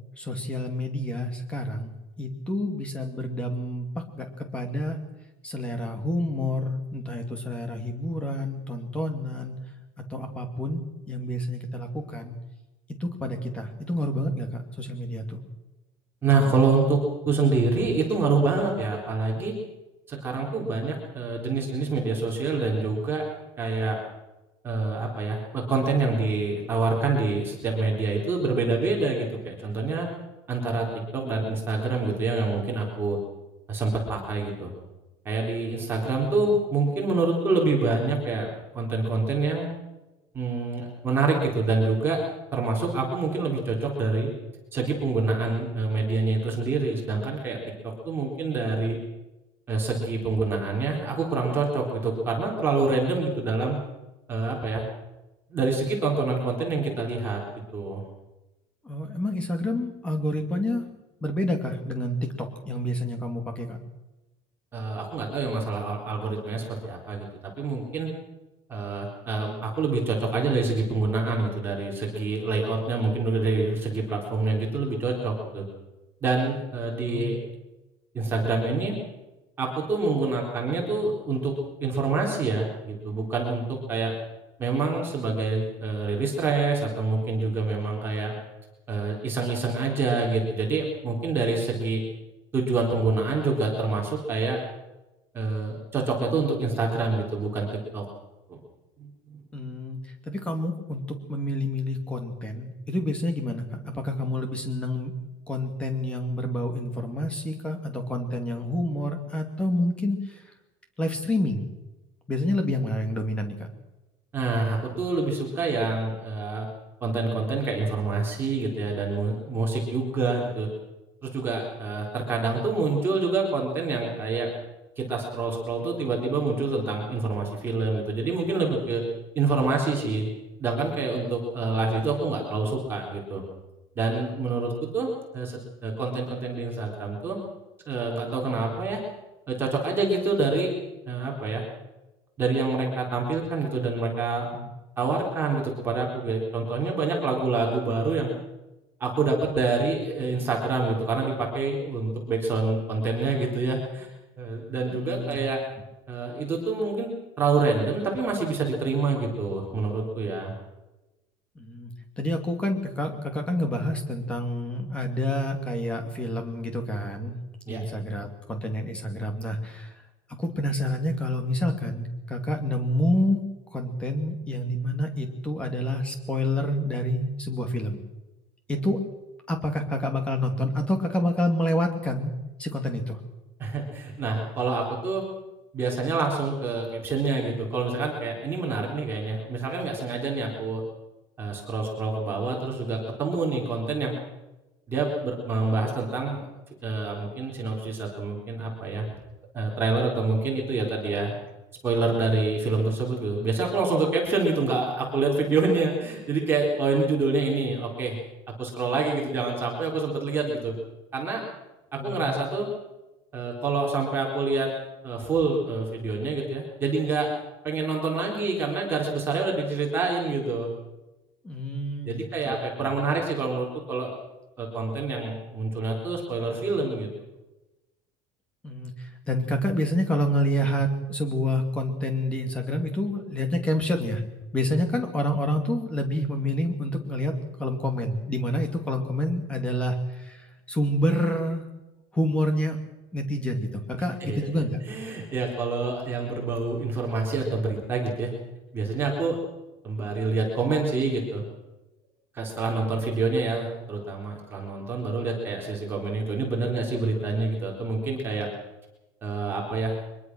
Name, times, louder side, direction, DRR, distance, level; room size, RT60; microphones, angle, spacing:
voice 1, 0.2-3.9 4.1-4.3 4.5-5.0 5.4-9.6 10.1-12.3 13.0-15.4 30.6-30.8 58.8-60.9 61.2-63.8 77.0-77.4 99.5-100.0 100.3-101.0 101.3-105.1 105.5-110.4 111.0-111.7 112.3-113.5 144.5-144.7 154.9-155.4 161.6-161.9 162.2-167.3 167.7-169.9 170.4-173.4 173.7-178.0 178.7-179.0 179.5-182.3 182.6-183.2 212.0-212.4 221.4-222.9 228.6-234.2 234.5-237.3 237.6-241.6 242.1-242.8 243.1-244.8, left 1 dB, 10° left, 5 dB, 2.5 m, -28 dB
voice 2, 16.2-17.0 17.3-19.5 20.1-23.3 23.6-24.0 24.6-30.1 30.5-30.9 31.1-33.2 33.7-34.7 35.2-38.5 38.7-39.7 40.3-42.2 42.5-44.3 44.7-47.6 47.8-49.0 49.7-53.8 54.3-54.9 55.5-57.4 57.7-58.0 64.7-67.3 67.6-68.1 68.7-75.6 76.2-77.4 78.1-78.9 79.6-81.5 81.8-84.1 84.6-88.3 88.9-92.0 92.5-94.6 95.3-98.1 98.5-98.6 99.0-99.4 114.3-116.7 117.0-120.7 121.2-124.5 125.0-129.0 129.4-130.3 130.6-133.4 134.0-137.4 137.9-139.0 139.5-140.7 141.1-141.7 142.4-144.5 145.0-148.3 149.0-154.1 154.4-155.6 156.1-160.5 167.7-167.8 183.6-185.3 185.7-190.8 191.4-194.1 194.9-196.5 196.8-199.1 199.5-201.4 201.8-208.2 208.6-210.7 211.1-211.4 212.0-212.7 213.3-214.7 215.0-217.3 217.6-220.7 222.1-224.1 224.6-227.1 244.2-248.3 248.7-249.4 249.8-251.4 252.3-258.5 259.2-260.0, right 3 dB, 20° right, -1 dB, 4.0 m, -27 dB
23.5 x 21.5 x 6.2 m, 1.0 s
cardioid pair, 180°, 11 cm